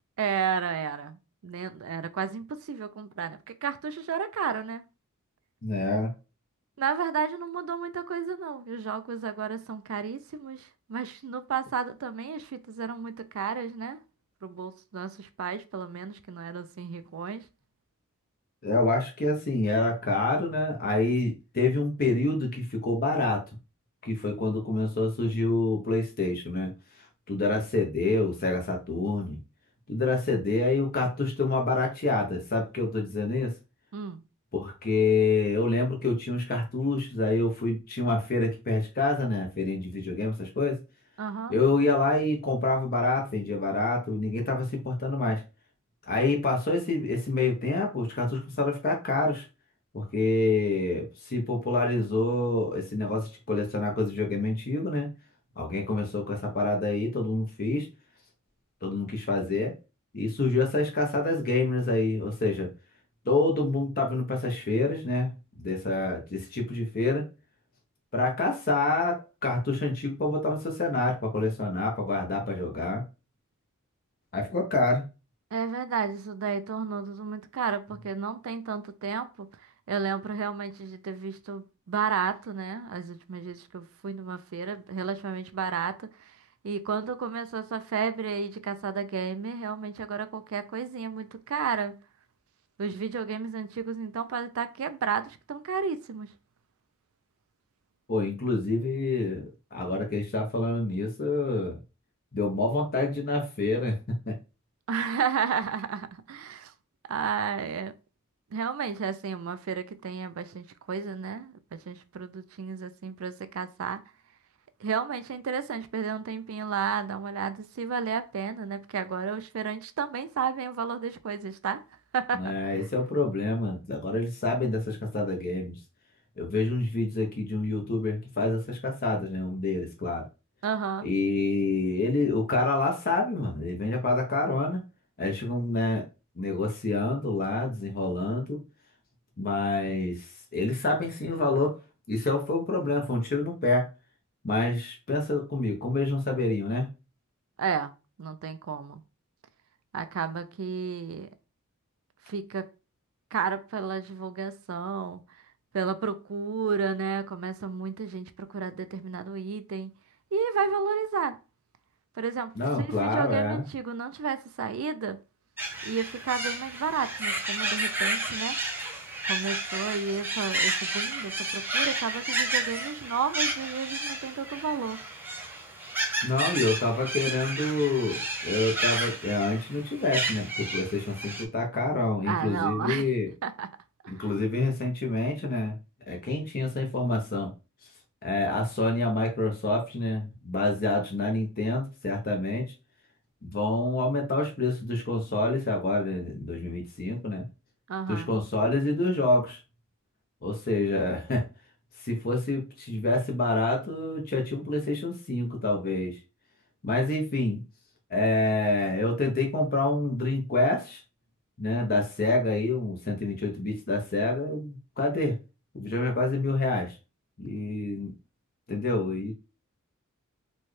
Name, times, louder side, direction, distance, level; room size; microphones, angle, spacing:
voice 1, 0.2-4.8 6.8-14.0 14.4-17.4 33.9-34.2 41.2-41.6 75.5-79.5 79.9-86.1 86.6-91.9 92.8-96.3 104.9-106.7 107.1-107.9 108.5-114.0 114.8-121.8 122.1-122.5 130.6-131.1 147.6-147.9 148.2-149.0 149.9-151.3 152.3-152.7 153.3-155.2 155.7-159.9 160.3-161.4 162.2-165.2 165.8-168.6 169.2-175.0 182.2-183.1 183.4-183.7 184.0-184.3 197.9-198.4, right 6 dB, 70° right, 0.4 m, -32 dB
voice 2, 5.6-6.1 18.6-23.4 24.0-26.7 27.3-29.4 29.9-33.5 34.5-40.8 41.5-45.4 46.1-49.4 49.9-55.1 55.6-57.9 58.8-59.7 60.1-62.7 63.3-67.2 68.1-73.0 74.3-75.0 98.1-101.8 102.3-104.0 104.3-104.4 122.3-125.8 126.4-130.2 131.0-134.8 135.2-136.0 136.4-138.6 139.4-140.3 140.5-141.8 142.1-143.9 144.4-146.9 162.6-163.6 176.2-183.3 184.1-185.7 186.1-187.5 188.2-192.7 193.4-197.4 198.1-199.6 200.4-201.4 202.0-206.2 206.8-207.6 208.1-211.0 211.6-215.3 215.7-216.9 217.4-218.1 218.7-219.3, left 2 dB, 45° left, 0.7 m, -27 dB
sound 1, 165.6-181.4, right 2 dB, 10° right, 0.5 m, -31 dB
4.1 x 2.3 x 3.1 m
head